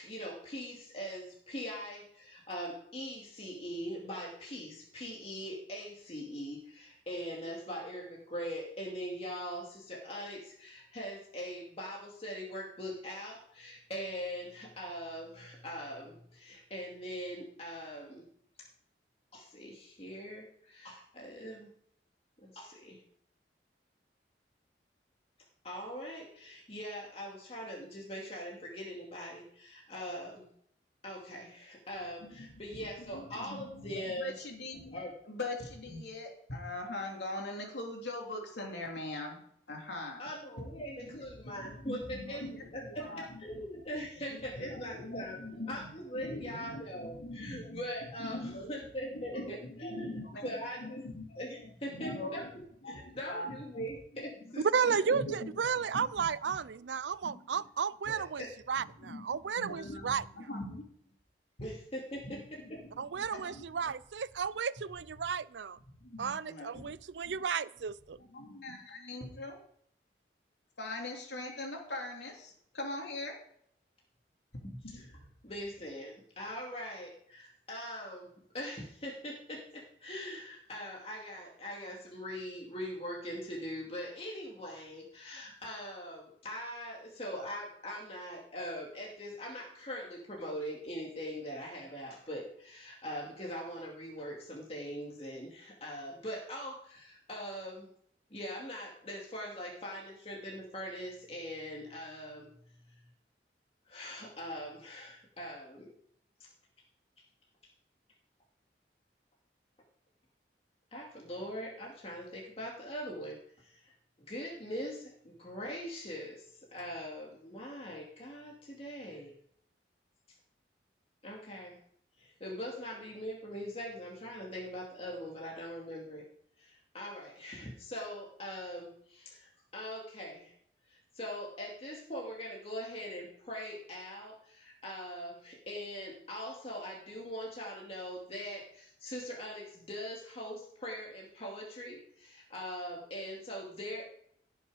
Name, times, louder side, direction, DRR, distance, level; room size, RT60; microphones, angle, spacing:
voice 1, 0.0-18.3 19.3-21.7 22.4-23.0 25.6-30.5 31.0-34.3 34.9-35.1 40.2-45.4 45.7-51.0 51.3-54.6 58.1-58.5 61.6-62.6 74.6-75.0 75.4-97.9 98.3-102.5 102.9-103.0 103.9-105.9 106.4-106.5 107.2-107.3 110.9-119.3 121.2-121.8 122.2-126.2 126.6-130.5 130.9-144.0, equal, 35° left, -2 dB, 2.4 m, -42 dB
voice 2, 32.2-39.4 39.7-40.2 40.6-43.6 44.2-48.7 49.0-51.3 51.9-53.9 54.1-55.5 55.9-56.6 57.2-57.4 58.1-58.2 58.8-60.8 62.2-64.0 65.9-66.9 67.2-67.4 68.1-69.6 70.8-73.4 74.8-75.3, left 1 dB, 75° left, 1 dB, 3.0 m, -42 dB
voice 3, 54.7-60.2 63.0-65.8 66.2-68.2, right 6 dB, 85° right, 19 dB, 0.5 m, -33 dB
17.0 x 7.0 x 5.0 m, 0.67 s
head